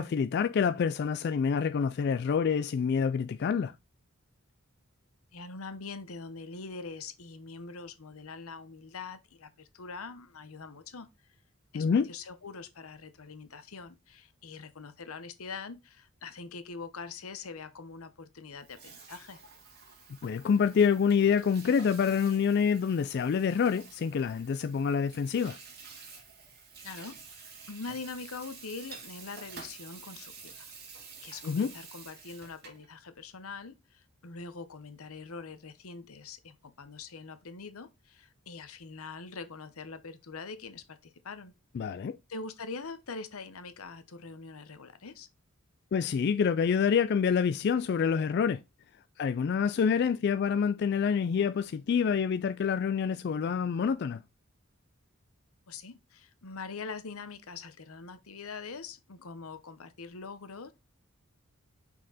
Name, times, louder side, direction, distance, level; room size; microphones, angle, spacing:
voice 1, 0.0-3.7 11.7-12.1 20.2-25.6 31.4-31.7 41.7-42.2 45.9-48.6 49.2-54.2, left 6 dB, 50° left, 0.3 m, -27 dB
voice 2, 5.3-11.1 11.7-19.4 26.8-41.5 42.3-45.3 55.7-60.7, left 4 dB, 85° left, 0.9 m, -43 dB
Water tap faucet / Sink (filling or washing), 18.6-32.9, right 5 dB, 50° right, 2.1 m, -50 dB
6.1 x 4.5 x 4.0 m
head